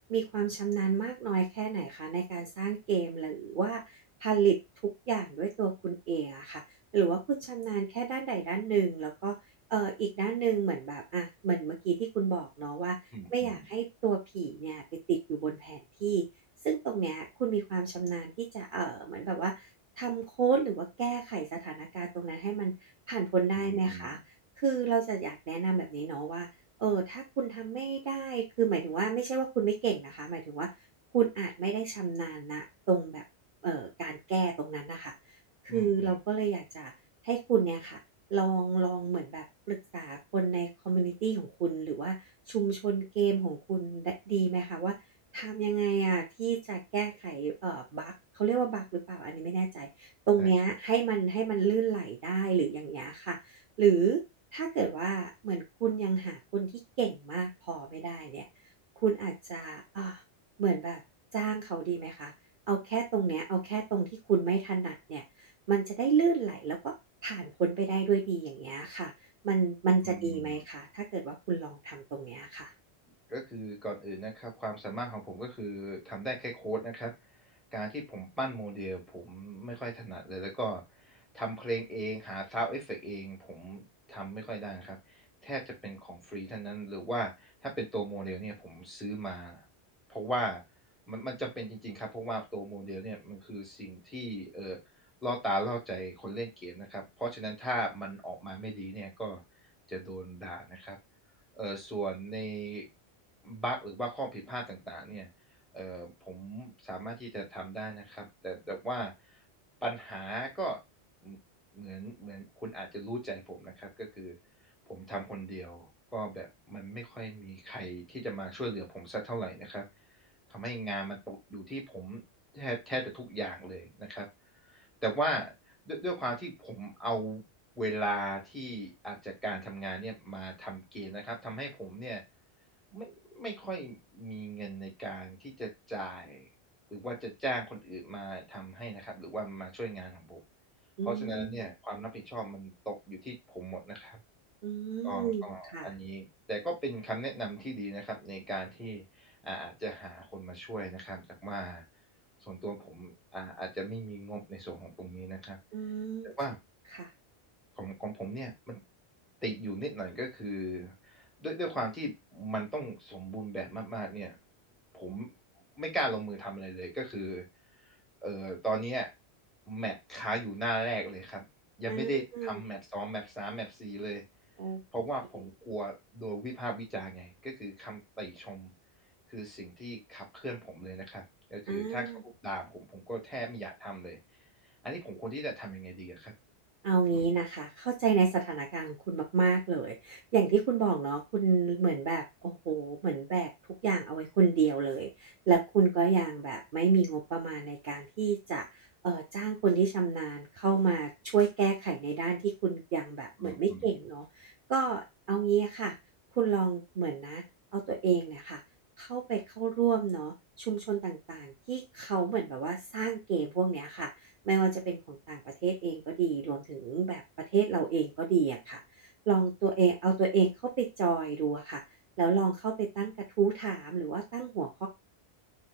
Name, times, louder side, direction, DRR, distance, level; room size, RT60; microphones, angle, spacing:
voice 1, 0.1-4.6 5.1-6.6 6.9-9.3 9.7-13.0 13.3-14.8 15.1-16.2 16.6-19.7 20.0-22.7 23.1-24.2 24.6-26.5 26.8-30.7 31.1-33.2 33.6-35.1 35.6-36.9 37.2-38.0 38.3-44.9 45.3-54.2 54.5-58.4 59.0-60.2 60.6-61.0 61.3-62.3 62.7-66.9 67.2-69.1 69.4-72.7 141.0-141.5 144.6-145.9 155.7-156.3 156.9-157.1 171.9-172.5 174.6-174.8 181.7-182.2 186.8-193.5 193.8-205.9 206.3-207.4 207.7-208.6 209.0-217.2 217.5-218.8 219.3-221.8 222.2-224.9, right 6 dB, 55° right, 1 dB, 0.7 m, -30 dB
voice 2, 13.1-13.6 23.5-24.2 35.7-36.2 50.4-50.5 70.0-70.6 73.3-77.1 77.7-89.6 90.1-90.6 91.1-94.8 95.2-99.4 99.9-101.0 101.5-102.9 103.4-105.3 105.7-109.1 109.8-110.8 111.2-111.4 111.7-114.4 114.9-119.8 120.5-122.2 122.5-124.3 124.7-125.5 125.8-127.4 127.8-132.2 132.9-136.5 136.9-140.4 141.0-144.2 145.0-151.8 152.5-155.6 156.2-156.6 157.8-158.8 159.4-164.4 164.9-165.3 165.7-167.4 168.2-169.1 169.7-171.4 171.8-174.2 174.9-178.7 179.3-181.2 181.5-182.1 182.4-184.2 184.8-186.3 187.1-187.3 203.4-204.0, right 2 dB, ahead, -1 dB, 1.2 m, -38 dB
3.8 x 2.8 x 2.3 m, 0.22 s
omnidirectional pair, 1.1 m